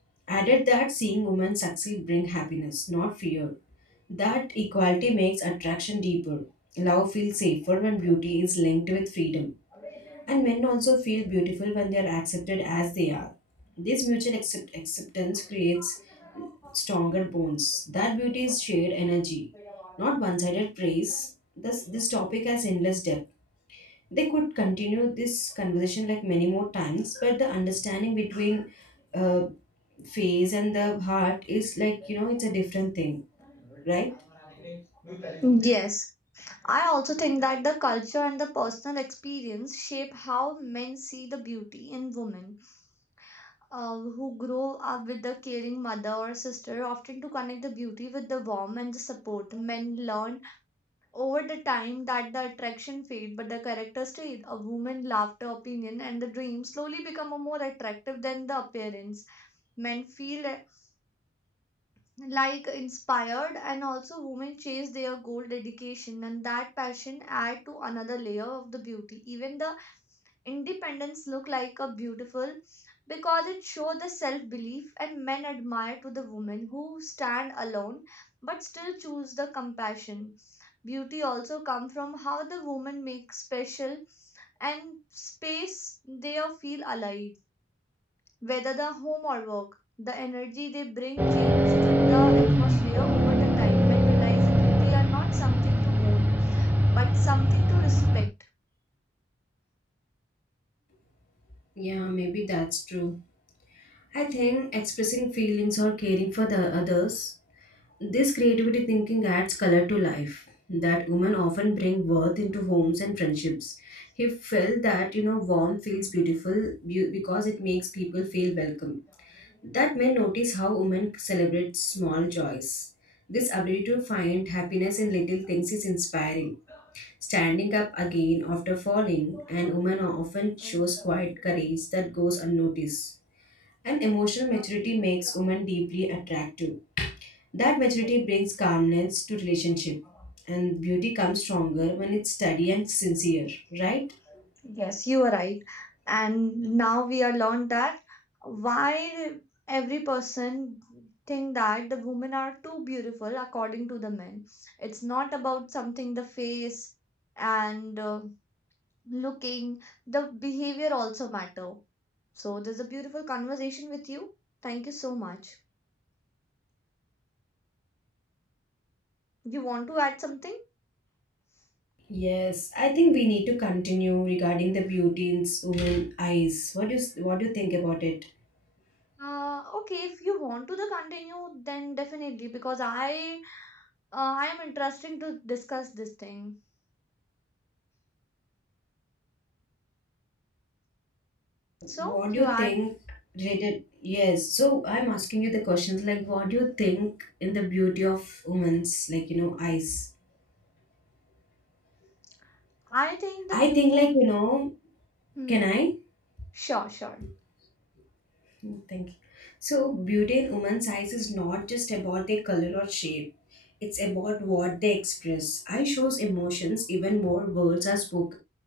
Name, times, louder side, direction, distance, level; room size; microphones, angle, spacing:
voice 1, 0.3-3.5 4.1-6.4 6.7-9.5 10.3-13.3 13.8-15.9 16.3-19.5 20.0-21.3 21.6-23.2 23.7-28.6 29.1-29.5 30.1-33.2 33.8-34.1 101.8-103.2 104.1-107.3 108.0-110.4 110.7-119.0 119.6-122.8 123.3-126.5 126.9-133.1 133.8-140.0 140.5-144.1 172.1-178.2 191.8-192.9 193.3-197.1 197.4-200.0 203.5-204.7 205.5-205.9 208.6-209.0 209.4-213.3 213.8-218.3, left 1 dB, 50° left, 4.2 m, -26 dB
voice 2, 9.7-10.3 15.5-15.9 16.2-16.8 19.5-20.0 21.9-22.0 32.0-32.1 33.5-33.9 34.3-36.1 36.3-42.8 43.2-50.6 51.1-59.5 59.8-60.6 62.2-69.9 70.5-80.3 80.6-84.0 84.3-87.3 88.4-89.7 90.0-98.3 119.6-119.7 126.7-126.8 129.3-129.8 130.6-131.2 131.5-131.6 134.4-134.9 135.3-135.4 144.3-149.4 149.7-156.9 157.4-158.3 159.1-161.8 162.4-164.3 164.6-165.5 169.4-170.6 179.2-183.9 184.1-186.5 191.9-192.8 202.9-204.2 205.4-205.6 206.5-207.2, left 1 dB, 15° left, 2.0 m, -32 dB
sound 1, 91.2-98.2, equal, 10° right, 1.2 m, -21 dB
12.0 x 6.7 x 2.3 m
head